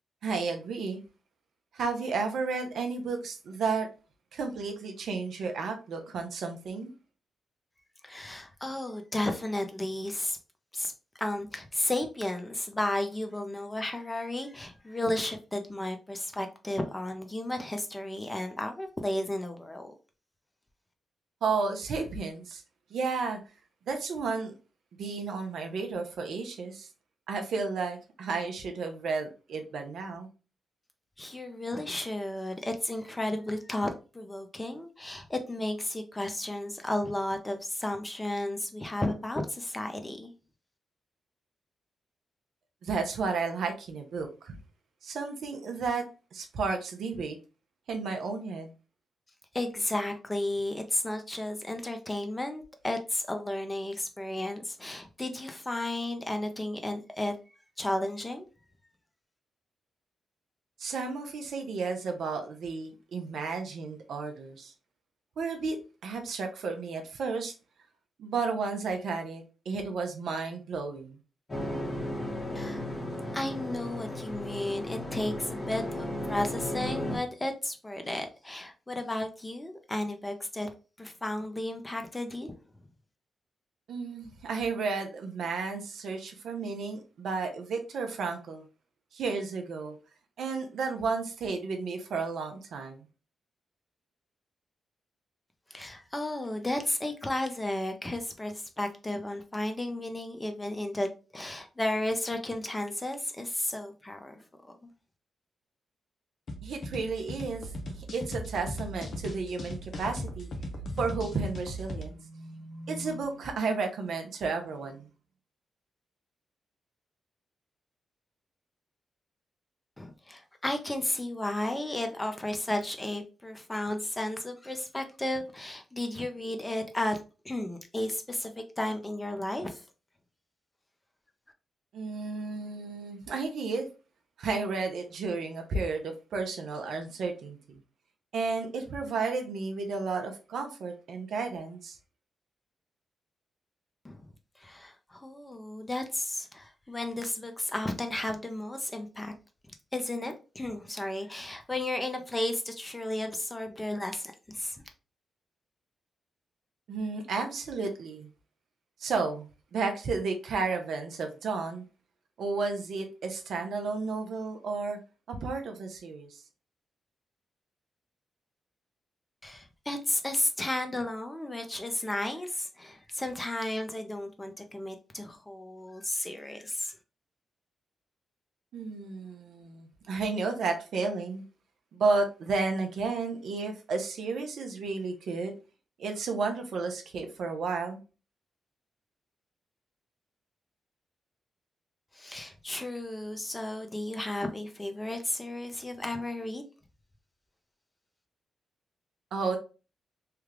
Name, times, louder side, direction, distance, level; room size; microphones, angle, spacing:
voice 1, 0.2-1.0 1.7-3.9 4.3-6.9 21.4-22.6 22.9-23.4 23.9-24.5 25.0-26.9 27.3-30.3 42.8-44.6 45.0-47.4 47.9-48.7 60.8-64.7 65.4-67.5 68.2-71.2 83.9-88.6 89.1-90.0 90.4-93.1 106.6-110.5 110.8-115.1 131.9-133.9 134.4-137.8 138.3-142.0 156.9-158.3 159.0-161.9 162.4-165.0 165.3-166.4 178.7-181.4 181.9-185.5 186.0-188.0 199.3-199.6, right 4 dB, 75° right, 0.7 m, -32 dB
voice 2, 8.0-10.4 10.7-10.9 11.2-19.9 31.2-40.3 49.5-57.3 57.8-58.5 72.5-72.8 73.3-80.7 81.0-82.5 95.7-104.9 120.0-129.8 144.0-144.3 144.6-149.3 149.9-154.8 169.4-176.9 192.1-196.6, left 1 dB, 20° left, 0.8 m, -33 dB
sound 1, 71.5-77.2, left 1 dB, 40° left, 1.2 m, -35 dB
sound 2, 106.5-112.0, left 1 dB, 60° left, 0.8 m, -38 dB
3.3 x 2.3 x 3.2 m
supercardioid pair, 50°, 0 cm